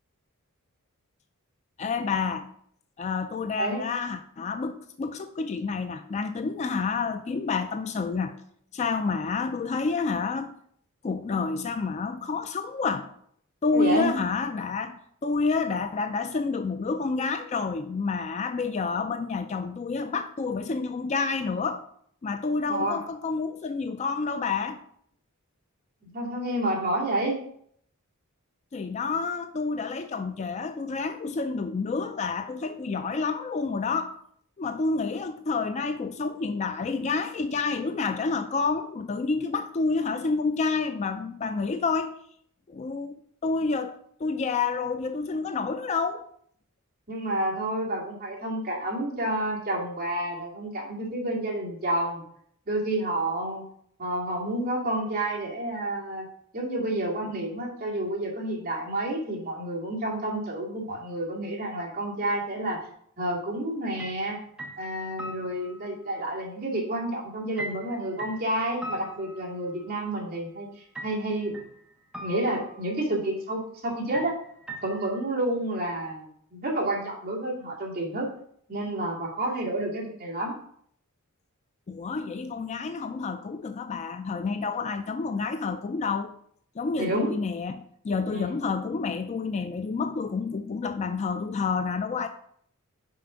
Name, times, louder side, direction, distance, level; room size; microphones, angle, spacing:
voice 1, 1.8-2.5 3.0-8.3 8.7-10.5 11.0-13.1 13.6-21.9 22.2-24.8 28.7-34.1 34.6-42.1 42.7-43.2 43.4-46.3 81.9-86.3 86.8-92.3, left 4 dB, 30° left, 0.3 m, -29 dB
voice 2, 13.7-14.1 22.7-23.0 26.0-27.4 47.1-52.2 52.7-53.6 54.0-56.2 56.5-62.8 63.2-64.4 64.8-71.5 72.2-74.3 74.8-78.3 78.7-80.5 87.0-87.4 88.3-88.6, right 1 dB, 40° right, 2.2 m, -29 dB
sound 1, 64.0-64.2 64.6-66.0 67.6-69.9 70.9-71.8 72.1-73.0 74.1-75.2, equal, 5° right, 0.8 m, -41 dB
5.7 x 5.1 x 5.0 m
head